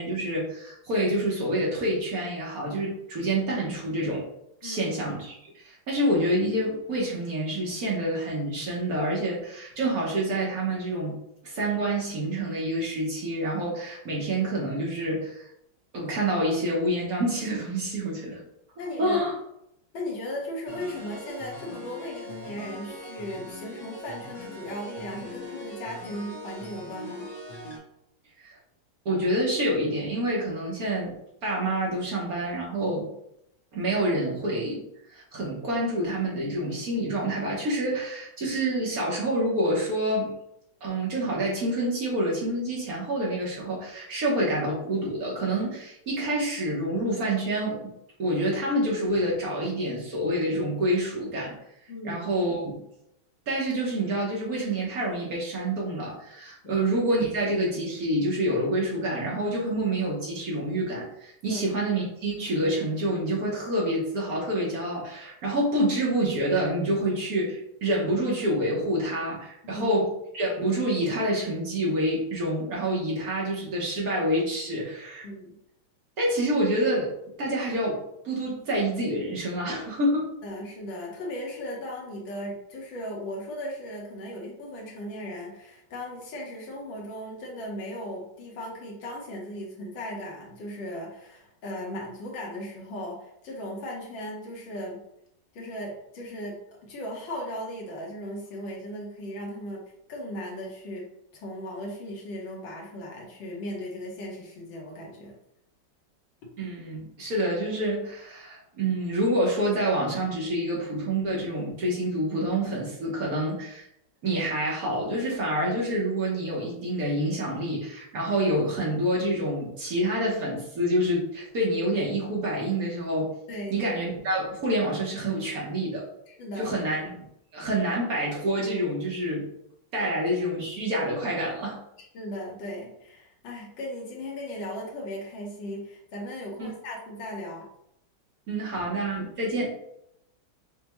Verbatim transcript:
就是会就是所谓的退圈也好，就是逐渐淡出这种现嗯。象去。但是我觉得一些未成年是陷得很深的，而且正好是在他们这种三观形成的一个时期，然后每天可能就是，呃，看到一些乌烟瘴气的东西，我觉得。那你觉那你觉得就是为什么现在这么多未成年人去形成饭圈的主要力量，是跟他们的家庭环境有关吗？我觉得是有一点，因为可能现在爸妈都上班，然后没有人会很关注他们的这种心理状态吧。确实，就是小时候如果说，嗯，正好在青春期或者青春期前后的那个时候，是会感到孤独的。可能一开始融入饭圈，我觉得他们就是为了找一点所谓的这种归属感，然嗯。后，但是就是你知道，就是未成年太容易被煽动了。呃，如果你在这个集体里就是有了归属感，然后就会莫名有集体荣誉感。你喜对。欢的明星取得成就，你就会特别自豪、特别骄傲，然后不知不觉的你就会去忍不住去维护他，然嗯。后忍不住以他的成绩为荣，然后以他就是的失败为耻。嗯。但其实我觉得大家还是要多多在意自己的人生啊。呃，是的，特别是当你的就是我说的是，可能有一部分成年人，当现实生活中真的没有地方可以彰显自己存在感，就是呃满足感的时候，这种饭圈就是就是就是具有号召力的这种行为，真的可以让他们更难的去从网络虚拟世界中拔出来，去面对这个现实世界，我感觉。嗯，是的，就是，嗯，如果说在网上只是一个普通的这种追星族、普通粉丝，可能你还好，就是反而就是如果你有一定的影响力，然后有很多这种其他的粉丝，就是对你有点一呼百应的时候，你对。感觉你在互联网上是很有权利的，就是的。很难很难摆脱这种就是带来的这种虚假的快感了。是的，对。哎，跟你今天跟你聊的特别开心，咱们有空嗯下次再聊。嗯，好，那再见。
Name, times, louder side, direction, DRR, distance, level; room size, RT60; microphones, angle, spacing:
voice 1, 0.0-4.2 4.6-11.2 11.4-15.5 15.9-18.4 19.0-19.4 28.4-28.6 29.0-31.2 31.4-33.1 33.7-34.8 35.1-40.3 40.8-47.9 48.2-51.6 52.0-52.8 53.5-70.1 70.3-75.3 76.2-77.1 77.4-80.3 106.6-113.9 114.2-123.3 123.7-126.0 126.6-127.1 127.5-129.5 129.9-131.8 136.6-136.7 138.5-139.7, right 1 dB, 55° right, -3 dB, 1.2 m, -27 dB
voice 2, 18.8-19.2 19.9-27.3 51.9-52.2 56.6-56.8 61.5-61.6 69.6-69.9 75.2-75.5 80.4-95.0 95.5-99.8 100.1-101.1 101.3-105.3 123.5-123.8 126.3-126.8 132.0-137.7, left 1 dB, 75° left, -2 dB, 1.7 m, -37 dB
sound 1, 20.7-27.8, left 1 dB, 50° left, 1.3 m, -41 dB
5.6 x 2.2 x 3.0 m, 0.78 s
omnidirectional pair, 2.1 m